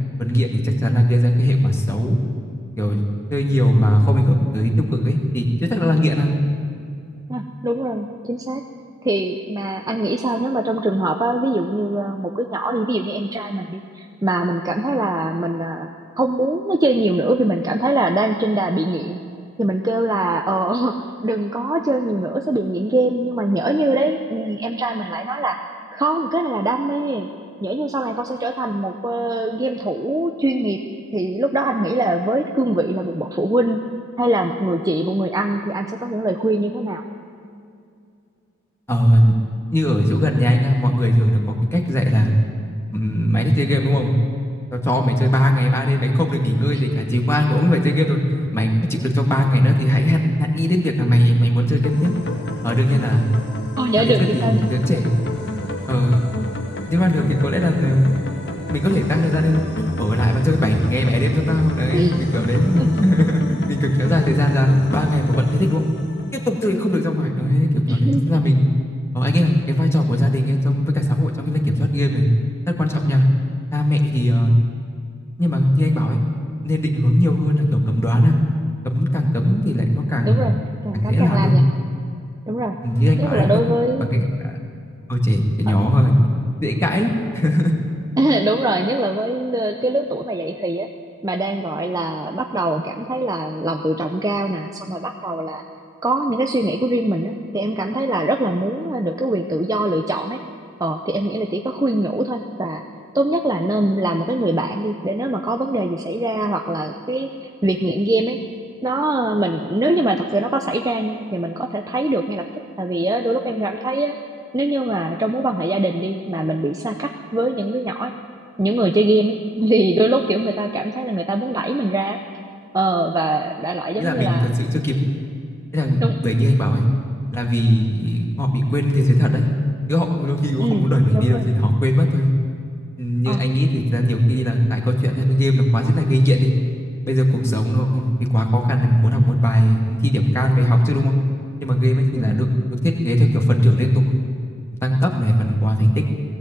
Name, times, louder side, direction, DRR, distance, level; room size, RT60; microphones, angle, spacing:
voice 1, 0.2-2.2 2.8-3.0 3.3-6.4 38.9-39.3 39.7-42.3 42.9-44.2 44.7-52.1 52.6-53.3 54.0-55.1 55.9-56.2 56.9-58.1 58.7-65.8 66.3-68.7 69.1-72.3 72.7-73.3 73.7-74.5 75.4-76.2 76.6-78.4 78.8-80.5 80.9-81.6 82.8-83.6 84.0-84.6 85.1-86.3 86.6-87.7 124.0-125.0 125.7-126.9 127.3-129.5 129.9-132.3 133.0-136.5 137.1-141.2 141.6-144.2 144.8-146.0, equal, 15° left, 2 dB, 2.3 m, -18 dB
voice 2, 7.3-8.6 9.0-15.9 16.2-19.2 19.6-20.9 21.2-25.6 25.9-27.3 27.6-30.8 31.1-33.8 34.2-37.0 46.7-46.8 53.8-54.7 61.9-62.2 62.7-62.9 67.9-68.2 80.2-80.6 80.8-81.7 82.5-82.8 83.2-84.1 88.2-90.9 91.2-95.6 96.0-100.4 100.8-102.8 103.1-108.4 108.8-112.4 112.8-114.2 114.5-118.1 118.6-122.2 122.7-124.5 126.0-126.1 130.6-131.5 133.3-133.5 142.1-142.7, right 1 dB, 15° right, 4 dB, 0.7 m, -22 dB
sound 1, 51.8-66.9, equal, 55° left, 1.9 m, -29 dB
19.5 x 15.5 x 9.1 m, 2.4 s
head